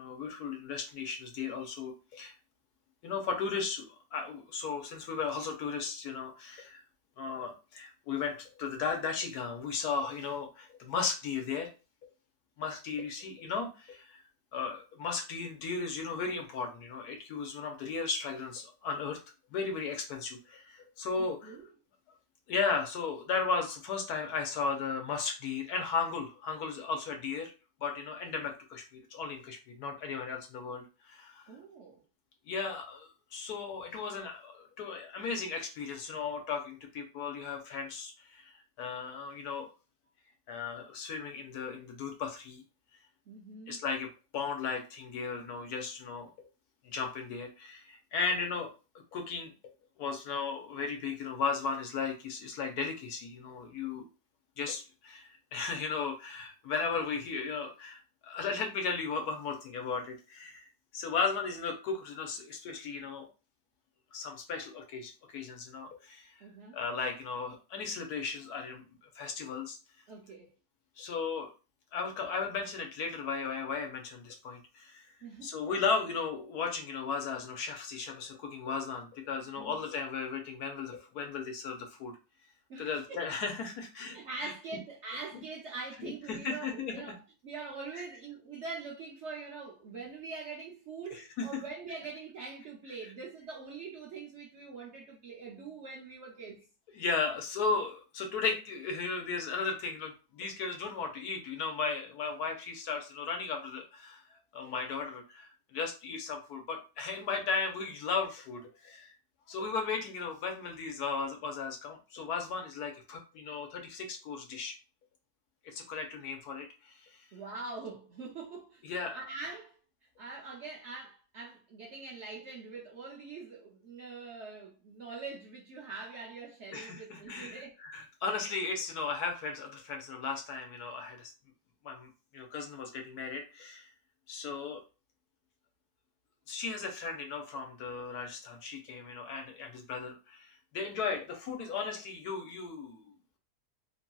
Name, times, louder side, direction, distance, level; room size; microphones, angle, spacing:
voice 1, 0.0-2.3 3.0-6.8 7.2-11.7 12.6-14.2 14.5-19.2 19.5-21.6 22.5-27.5 27.8-31.4 32.5-38.5 38.8-39.7 40.5-42.6 43.7-46.3 46.8-48.7 49.1-49.5 50.0-54.1 54.6-60.7 60.9-63.3 64.1-66.4 66.7-68.8 69.2-69.8 71.0-71.5 71.9-75.0 75.4-82.1 82.8-84.5 85.3-85.4 86.0-87.2 88.0-88.1 91.1-91.6 96.9-104.2 104.5-109.1 109.5-114.7 115.6-116.9 118.8-119.2 126.7-131.3 131.8-133.9 134.3-134.8 136.5-143.1, left 5 dB, 75° left, 1.2 m, -36 dB
voice 2, 21.2-21.7 31.5-32.0 43.3-43.8 66.4-66.8 70.1-70.5 75.2-75.6 79.6-79.8 82.7-83.2 84.0-87.2 87.4-96.7 104.6-104.7 117.3-119.8 120.2-127.7, right 4 dB, 65° right, 0.7 m, -44 dB
2.9 x 2.7 x 2.2 m
omnidirectional pair, 1.7 m